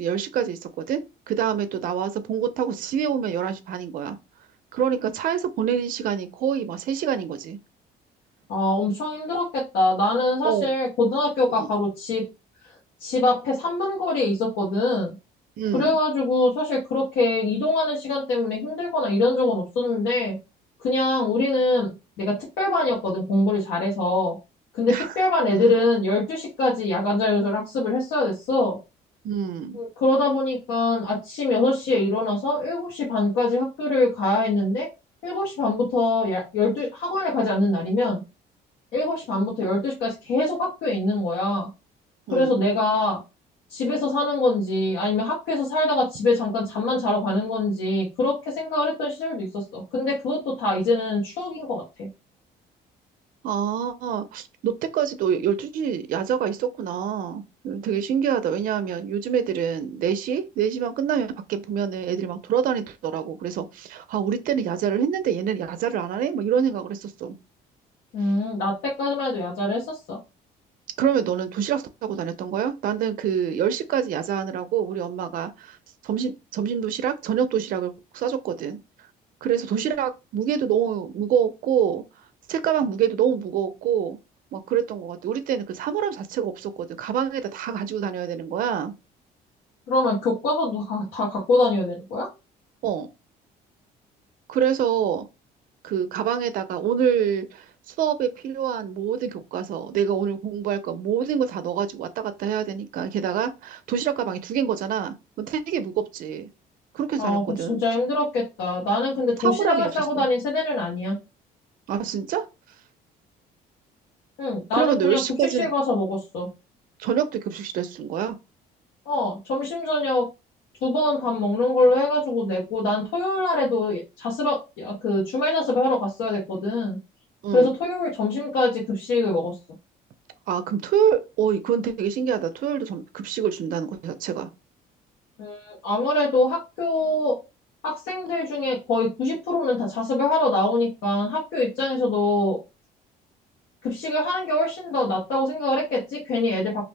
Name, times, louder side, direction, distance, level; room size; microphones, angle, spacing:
voice 1, 0.0-4.2 4.7-7.6 10.4-10.7 11.6-11.7 15.6-15.9 24.9-25.1 29.2-29.8 42.3-42.6 53.4-67.4 71.0-75.8 76.0-78.8 79.4-82.0 82.5-84.2 84.5-88.9 92.8-93.1 94.5-95.3 95.8-106.5 106.9-107.8 109.4-109.9 110.2-110.3 111.9-112.5 114.7-115.7 117.0-118.4 127.4-127.7 130.5-134.5, right 8 dB, 55° right, 0.4 m, -26 dB
voice 2, 8.5-12.2 13.0-15.1 15.7-20.4 20.8-24.3 24.7-28.8 29.7-34.9 35.2-38.2 38.9-41.7 42.3-43.2 43.7-52.1 68.1-70.2 89.9-92.3 107.2-107.4 107.7-111.2 114.4-115.2 115.6-116.5 119.1-120.3 120.8-127.0 127.5-129.5 135.4-137.4 137.8-142.6 143.8-146.9, left 2 dB, 90° left, 1.0 m, -24 dB
2.4 x 2.0 x 3.4 m
cardioid pair, 110°, 17 cm